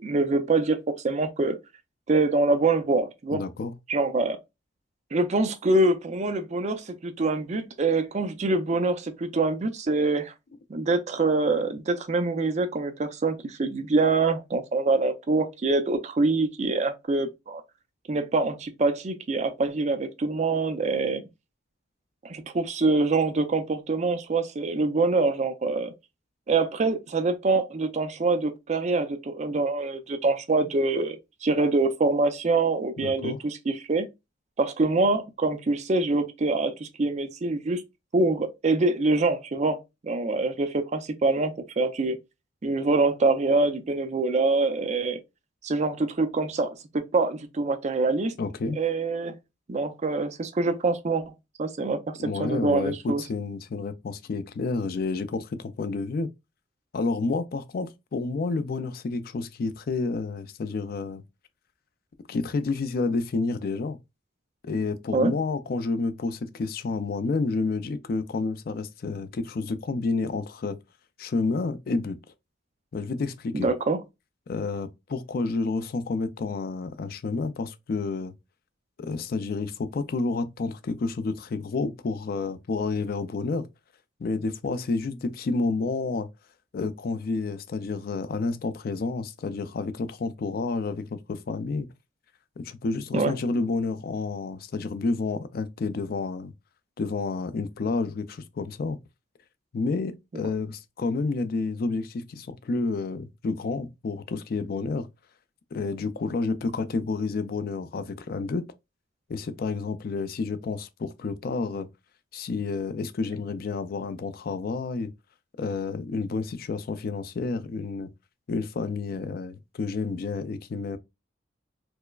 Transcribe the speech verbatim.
ne veut pas dire forcément que tu es dans la bonne voie, tu vois? D'accord. Genre, euh, je pense que pour moi, le bonheur, c'est plutôt un but. Et quand je dis le bonheur, c'est plutôt un but, c'est d'être euh, d'être mémorisé comme une personne qui fait du bien dans son alentour, qui aide autrui, qui est un peu, qui n'est pas antipathique, qui est apathique avec tout le monde. Et je trouve ce genre de comportement, soit c'est le bonheur, genre. euh, Et après, ça dépend de ton choix de carrière, de ton, de, de ton choix de, je dirais, de formation ou bien de D'accord. tout ce qu'il fait. Parce que moi, comme tu le sais, j'ai opté à tout ce qui est médecine juste pour aider les gens, tu vois. Donc, euh, je le fais principalement pour faire du, du volontariat, du bénévolat et ce genre de trucs comme ça. C'était pas du tout matérialiste. Ok. Et donc, euh, c'est ce que je pense, moi. Ça, c'est ma perception de Ouais, voir bah les écoute, choses. c'est une, c'est une réponse qui est claire. J'ai, j'ai compris ton point de vue. Alors moi, par contre, pour moi, le bonheur, c'est quelque chose qui est très, euh, c'est-à-dire, euh, qui est très difficile à définir déjà. Et pour Ouais, moi, quand je me pose cette question à moi-même, je me dis que quand même, ça reste euh, quelque chose de combiné entre euh, chemin et but. Ben, je vais t'expliquer. d'accord. Euh, pourquoi je le ressens comme étant un, un chemin? Parce que, euh, c'est-à-dire, il faut pas toujours attendre quelque chose de très gros pour, euh, pour arriver au bonheur. Mais des fois, c'est juste des petits moments euh, qu'on vit, c'est-à-dire euh, à l'instant présent, c'est-à-dire avec notre entourage, avec notre famille. Tu peux juste Ouais, ressentir le bonheur en, c'est-à-dire buvant un thé devant, un- devant un- une plage ou quelque chose comme ça. Mais euh, quand même, il y a des objectifs qui sont plus, euh, plus grands pour tout ce qui est bonheur. Et du coup, là, je peux catégoriser bonheur avec un but. Et c'est par exemple, euh, si je pense pour plus tard, euh, si euh, est-ce que j'aimerais bien avoir un bon travail, euh, une bonne situation financière, une, une famille euh, que j'aime bien et qui m'aime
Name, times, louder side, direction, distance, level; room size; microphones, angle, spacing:
voice 1, 0.0-1.6 2.1-3.4 3.9-4.4 5.1-10.3 10.7-17.6 18.1-21.2 22.2-25.9 26.5-31.2 31.4-34.1 34.6-37.8 38.1-42.2 42.6-45.2 45.6-48.3 48.8-49.3 49.7-51.3 51.6-53.2 65.1-65.3 73.5-74.0 93.1-93.4, right 3 dB, 35° right, 0.4 m, -25 dB
voice 2, 3.3-3.7 33.0-33.4 48.4-48.8 52.2-56.3 56.9-61.2 62.3-64.0 64.6-70.8 71.2-72.2 72.9-73.7 74.5-78.3 79.0-83.7 84.2-86.3 86.7-91.9 92.6-96.5 97.0-99.0 99.7-105.1 105.7-108.7 109.3-111.9 112.3-115.1 115.6-118.1 118.5-121.0, left 3 dB, 50° left, 0.4 m, -30 dB
4.4 x 2.1 x 2.3 m
head